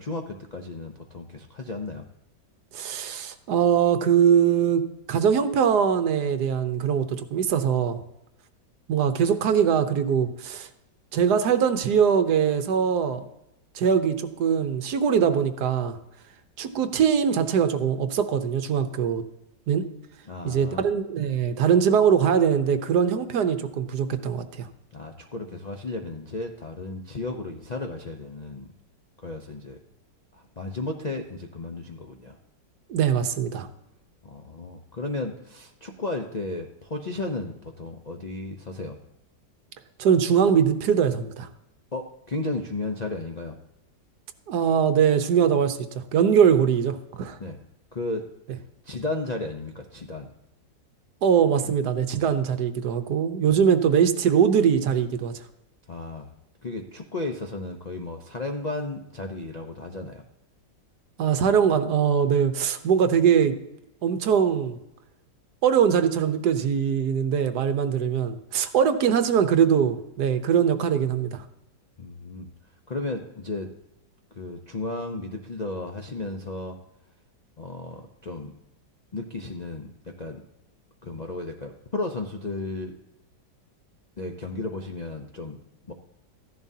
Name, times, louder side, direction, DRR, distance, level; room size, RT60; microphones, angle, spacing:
voice 1, 0.0-2.1 20.3-20.9 24.9-28.7 29.2-29.8 30.3-32.4 34.2-39.0 41.9-43.6 47.4-47.6 47.9-48.3 48.8-50.3 53.5-53.6 55.9-56.3 56.6-60.2 72.0-72.5 72.9-73.7 74.3-76.8 77.6-78.5 79.1-80.4 81.0-83.0 84.2-85.6 85.9-86.0, left 2 dB, 45° left, 1 dB, 0.5 m, -34 dB
voice 2, 2.7-8.0 8.9-10.7 11.1-13.2 13.7-16.0 16.6-19.2 19.7-19.8 20.4-24.7 32.9-33.7 40.0-41.5 44.5-47.4 51.2-55.3 61.2-63.5 64.0-64.8 65.6-71.4, right 7 dB, 70° right, 10 dB, 1.3 m, -22 dB
14.5 x 11.0 x 2.7 m, 0.89 s
omnidirectional pair, 1.9 m